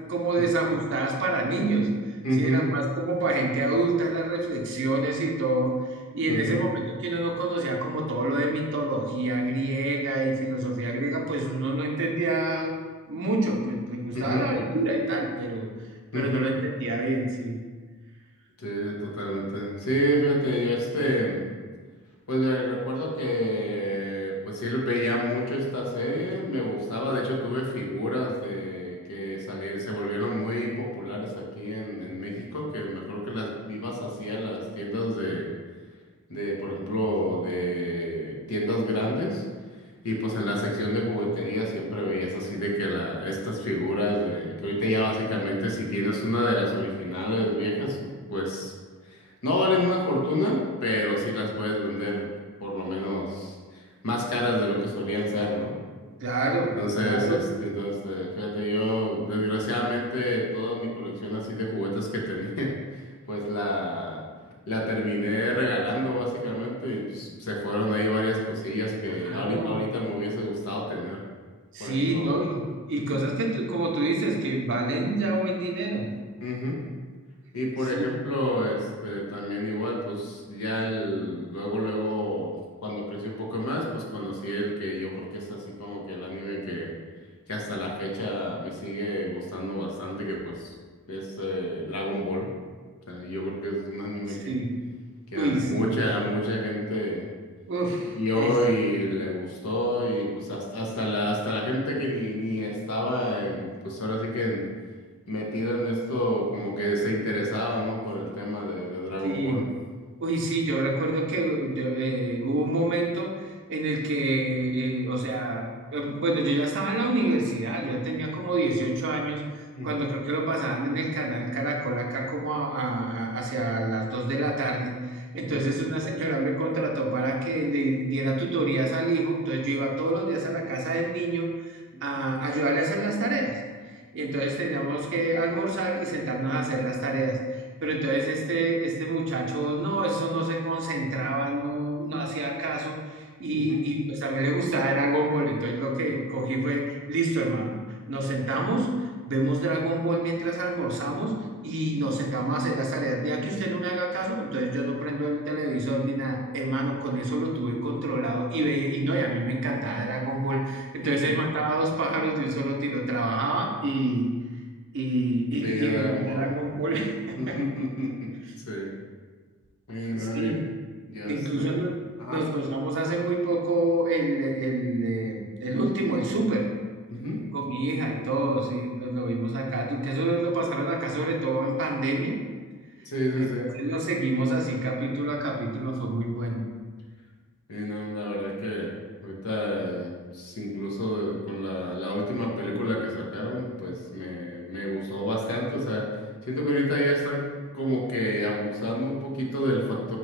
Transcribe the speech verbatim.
como desajustadas para niños, ¿sí? Eran Ujú. más como para gente adulta las reflexiones y todo. Y en ese Ujú. momento que uno no conocía como todo lo de mitología griega y filosofía griega, pues uno no entendía mucho, pues le gustaba la Ujú. lectura y tal, pero, pero no lo Ujú. entendía bien, sí. Sí, totalmente. Sí, fíjate, yo, este, pues, le recuerdo que, pues, sí veía mucho esta serie, me gustaba, de hecho, tuve figuras de que salieron se volvieron muy populares aquí en en México, que me acuerdo que las ibas así a las tiendas de de, por ejemplo, de tiendas grandes, y pues en la sección de juguetería siempre veías así de que la, estas figuras de, que ahorita ya básicamente si tienes una de las originales viejas, pues no valen una fortuna, pero sí las puedes vender por lo menos más caras de lo que solían ser, ¿no? Claro, Entonces, claro. este, entonces, eh, fíjate, yo desgraciadamente toda mi colección así de juguetes que tenía, pues la, la terminé regalando básicamente y pues, se fueron ahí varias cosillas que ahorita, Claro. ahorita me hubiese gustado tener. Por Sí, ¿no? ejemplo, Y, y cosas que, tú- como tú dices, que valen ya buen dinero. ujú. Y por Sí, ejemplo, este, también igual, pues ya el, luego, luego, cuando crecí un poco más, pues conocí el que yo creo que es así como que el anime que, que hasta la fecha me sigue gustando bastante, que pues es eh, Dragon Ball. O sea, yo creo que es un anime que, sí. que a Uy, sí. mucha, a mucha gente Uf, vio es, y le gustó, y pues hasta, hasta la, hasta la gente que ni, ni estaba, en, pues ahora sí que en- metida en esto, como que se interesaba, ¿no? Por el tema de, de Dragon Ball. sí. Uy, sí, yo recuerdo que yo, eh, hubo un momento en el que, eh, o sea, eh, bueno, yo ya estaba en la universidad, yo ya tenía como dieciocho años, cuando Ujú. creo que lo pasaban en el canal Caracol acá como a- a- hacia las dos de la tarde. Entonces una señora me contrató para que le diera tutorías al hijo, entonces yo iba todos los días a la casa del niño a ayudarle a hacer las tareas. Y entonces teníamos que almorzar y sentarnos a hacer las tareas. Pero entonces este, este muchacho, no, eso no se concentraba, no, no hacía caso y, Ujú. y pues a mí le gustaba Dragon Ball, entonces lo que cogí fue, listo hermano, nos sentamos, vemos Dragon Ball mientras almorzamos y nos sentamos a hacer las tareas. Ya que usted no me haga caso, entonces yo no prendo el televisor ni nada. Hermano, con eso lo tuve controlado y, ve, y no, y a mí me encantaba Dragon Ball. Entonces él Ujú. mataba dos pájaros de un solo tiro, trabajaba y, y, y, y Veía Dragon veía Ball. Dragon Ball. Sí. Sí, no, y- Sí, ya incluso este. no- Ajá. nos gozamos hace muy poco el, el, eh, el último, el Super, Ujú. con mi hija y todo, sí, nos lo vimos acá, que eso lo pasaron acá sobre todo en pandemia, Sí, sí, sí. entonces lo seguimos así capítulo a capítulo, fue muy bueno. Y no, la verdad que ahorita, eh, pues, incluso con la, la última película que sacaron, pues me, me gustó bastante. O sea, siento que ahorita ya están como que abusando un poquito del factor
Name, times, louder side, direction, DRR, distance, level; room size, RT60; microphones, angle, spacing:
voice 1, 0.1-1.9 2.4-12.7 13.1-15.7 16.1-17.6 56.2-57.4 68.9-69.8 71.7-76.1 77.9-78.1 94.3-94.7 95.3-96.0 97.7-98.6 109.2-109.6 110.2-119.4 119.8-133.6 134.1-147.8 148.1-151.4 151.6-164.3 164.9-167.6 170.1-170.6 171.2-172.0 172.3-176.7 177.5-182.4 183.4-186.7, right 2 dB, 55° right, 1 dB, 0.6 m, -27 dB
voice 2, 2.2-2.7 6.3-6.7 14.1-14.5 16.1-16.5 18.6-21.5 22.3-35.5 36.3-39.4 40.0-48.7 49.1-52.3 52.6-55.8 56.8-64.2 64.7-71.2 71.8-72.5 73.0-73.2 76.4-76.8 77.5-87.0 87.5-90.7 91.1-92.5 93.1-94.6 95.3-97.3 98.2-104.7 105.3-109.6 119.7-120.1 125.5-125.7 131.9-132.2 143.5-143.8 161.0-161.3 165.5-166.5 167.4-168.3 168.7-168.9 169.9-170.6 171.1-171.9 172.2-172.4 177.1-177.4 183.0-183.7 187.7-196.1 196.4-197.5 197.7-200.2, equal, 90° left, -1 dB, 0.8 m, -29 dB
4.3 x 2.9 x 3.2 m, 1.4 s
head